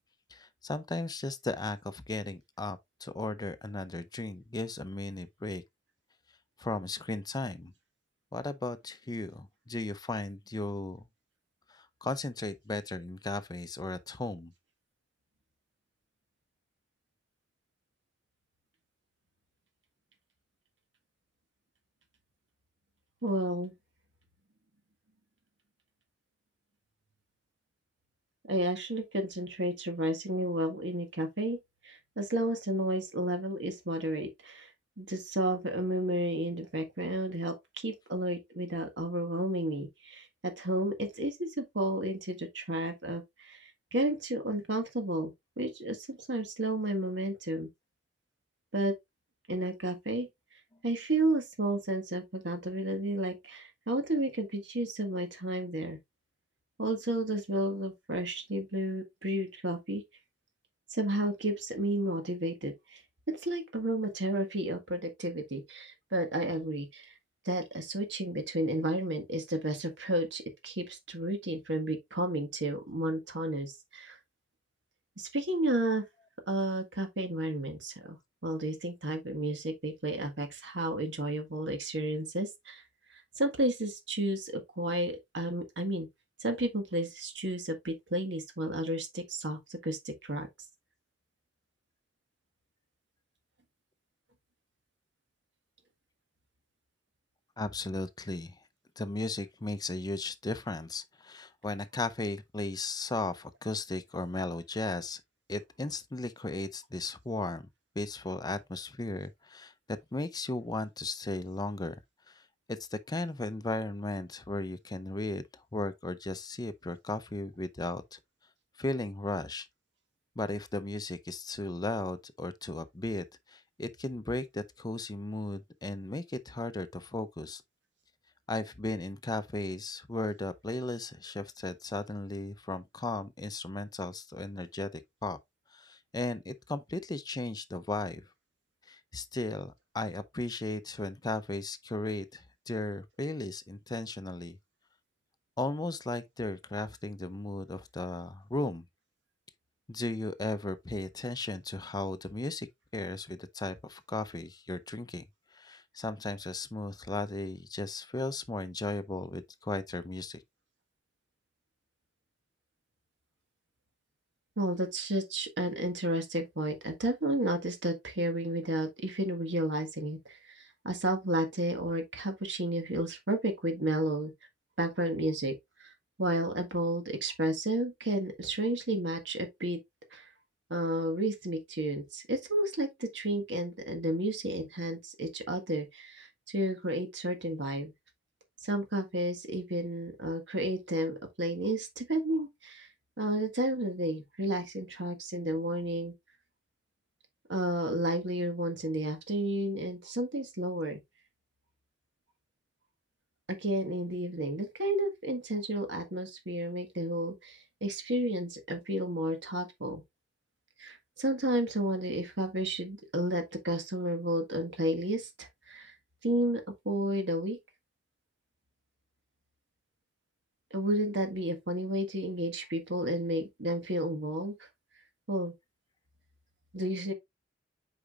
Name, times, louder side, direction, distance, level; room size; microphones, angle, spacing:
voice 1, 0.3-5.6 6.6-7.7 8.3-11.0 11.7-14.5 97.6-98.6 99.0-105.2 105.5-107.6 108.0-112.0 112.3-112.4 112.7-118.2 118.8-119.7 120.4-127.6 128.5-135.4 135.7-138.2 138.9-144.6 145.6-148.8 149.9-152.7 152.9-155.2 155.5-160.4, left 2 dB, 20° left, 0.5 m, -36 dB
voice 2, 23.2-23.7 28.4-31.6 31.8-34.7 35.0-43.6 43.9-45.3 45.6-47.7 48.7-48.9 49.5-50.3 50.8-56.0 56.8-60.0 60.9-63.0 63.3-67.1 67.5-74.2 75.2-76.1 76.5-78.2 78.4-82.8 83.4-86.1 86.4-90.5 164.6-170.2 170.8-174.3 174.8-175.5 176.2-179.8 180.1-180.2 180.7-187.9 188.6-192.9 193.2-196.1 197.5-201.0 203.5-210.0 210.8-215.9 216.2-217.6 220.7-224.5 225.3-225.5 226.7-227.1, right 1 dB, 75° right, 1.7 m, -32 dB
8.3 x 4.9 x 2.4 m
head